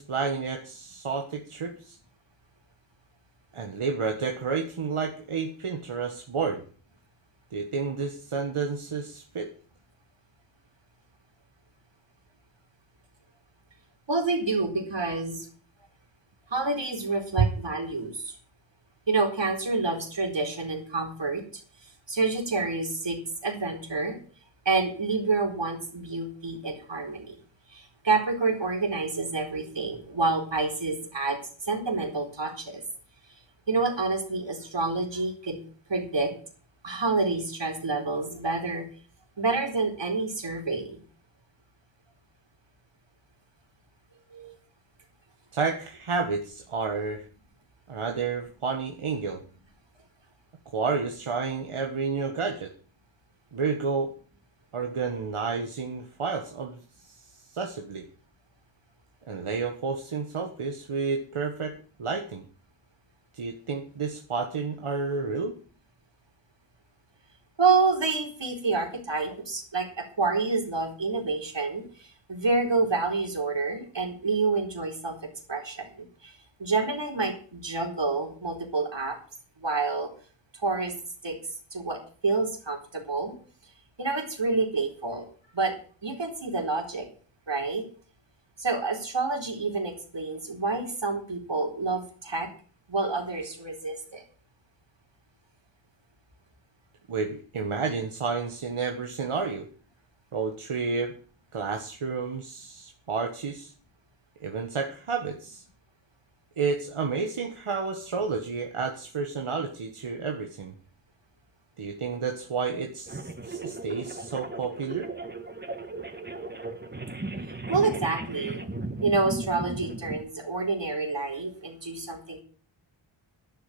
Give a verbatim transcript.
flying in exotic trips, and Libra decorating like a Pinterest board. Do you think these tendencies fit? Well, they do because holidays reflect values. You know, Cancer loves tradition and comfort, Sagittarius seeks adventure, and Libra wants beauty and harmony. Capricorn organizes everything, while Pisces adds sentimental touches. You know what? Honestly, astrology could predict holiday stress levels better better than any survey. Tech habits are another funny angle. Aquarius trying every new gadget. Virgo organizing files obsessively. And Leo posting selfies with perfect lighting. Do you think these patterns are real? Well, they fit the archetypes, like Aquarius love innovation, Virgo values order, and Leo enjoys self expression. Gemini might juggle multiple apps, while Taurus sticks to what feels comfortable. You know, it's really playful, but you can see the logic, right? So, astrology even explains why some people love tech while others resist it. We imagine science in every scenario: road trip, classrooms, parties, even tech habits. It's amazing how astrology adds personality to everything. Do you think that's why it stays so popular? Well, exactly. You know, astrology turns ordinary life into something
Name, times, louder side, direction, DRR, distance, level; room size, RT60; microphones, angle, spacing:
voice 1, 0.0-2.0 3.5-6.6 7.5-9.5 17.4-17.5 45.5-47.2 47.9-49.4 50.7-52.7 53.5-54.1 54.7-56.8 57.0-57.2 57.5-58.0 59.3-62.4 63.3-65.5 97.1-99.7 100.3-101.2 101.5-103.7 104.4-105.6 106.6-110.7 111.8-115.1, right 5 dB, 85° right, 3 dB, 1.7 m, -30 dB
voice 2, 14.1-15.5 16.5-18.3 19.1-21.4 22.1-24.2 24.7-27.4 27.7-32.8 33.7-35.6 35.9-36.3 36.8-38.8 39.4-41.0 44.3-44.5 67.6-75.1 75.5-79.2 79.6-80.1 80.6-80.9 81.2-83.4 84.0-85.3 85.5-85.7 86.0-87.1 87.5-87.9 88.6-92.5 92.9-94.2 117.7-118.6 119.0-122.4, right 3 dB, 60° right, 2 dB, 4.2 m, -28 dB
sound 1, 113.1-120.2, right 2 dB, 20° right, 1.7 m, -36 dB
11.0 x 8.3 x 8.6 m, 0.42 s
wide cardioid pair, 55°, 49 cm